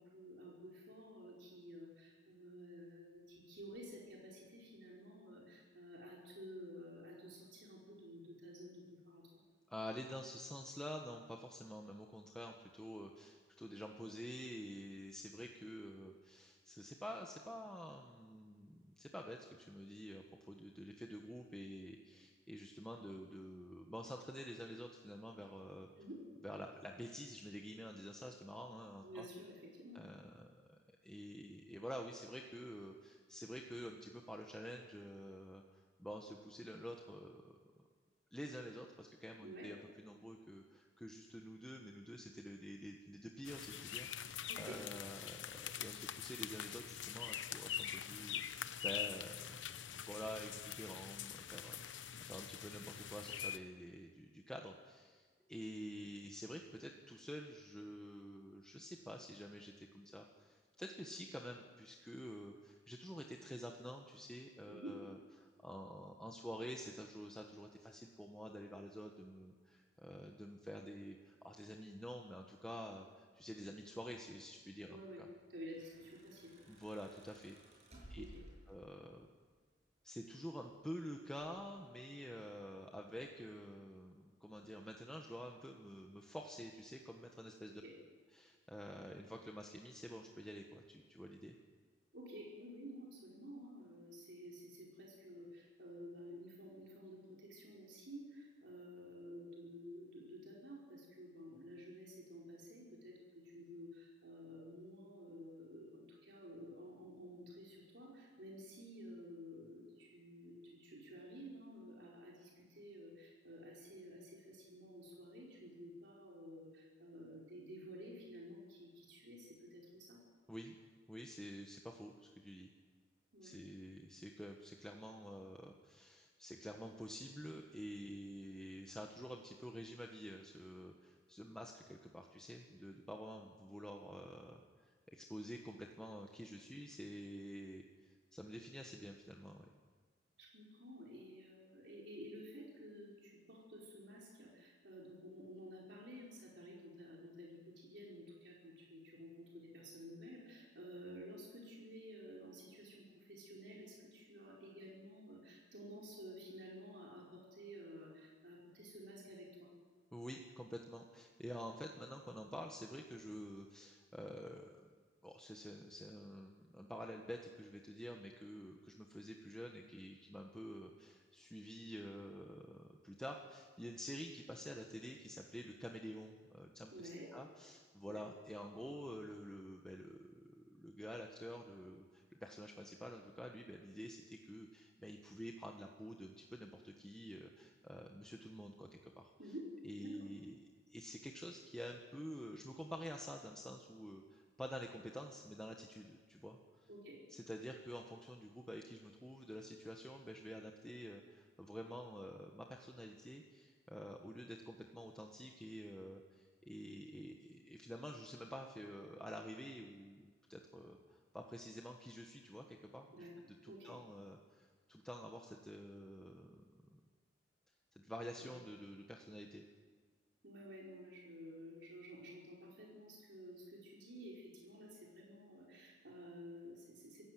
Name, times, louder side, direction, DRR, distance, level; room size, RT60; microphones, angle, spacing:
voice 1, 0.0-9.2 26.0-26.2 29.0-30.2 39.4-39.7 44.5-44.8 64.7-65.0 74.9-75.2 75.5-76.6 78.1-78.4 87.8-88.0 92.1-120.2 123.3-123.6 140.4-159.7 176.9-177.3 178.1-178.2 189.4-189.7 190.0-190.2 196.9-197.2 213.1-213.3 213.6-214.0 220.4-227.2, equal, 70° right, -3 dB, 5.2 m, -53 dB
voice 2, 9.7-25.9 26.4-29.2 29.9-30.7 31.0-37.8 38.3-75.3 76.7-77.8 78.1-78.2 78.7-79.3 80.0-87.8 88.3-91.5 120.5-120.8 121.1-122.7 123.4-139.7 160.1-164.9 165.2-189.3 189.8-190.5 190.9-196.9 197.3-213.3 213.6-216.6 216.9-217.0 217.9-219.6, equal, 5° left, 0 dB, 1.4 m, -49 dB
sound 1, 43.4-53.6, left 9 dB, 90° left, 0.9 m, -45 dB
sound 2, 75.6-79.1 80.2-81.0 81.4-81.7, right 1 dB, 35° right, 6.7 m, -59 dB
27.0 x 16.0 x 7.8 m, 1.5 s
head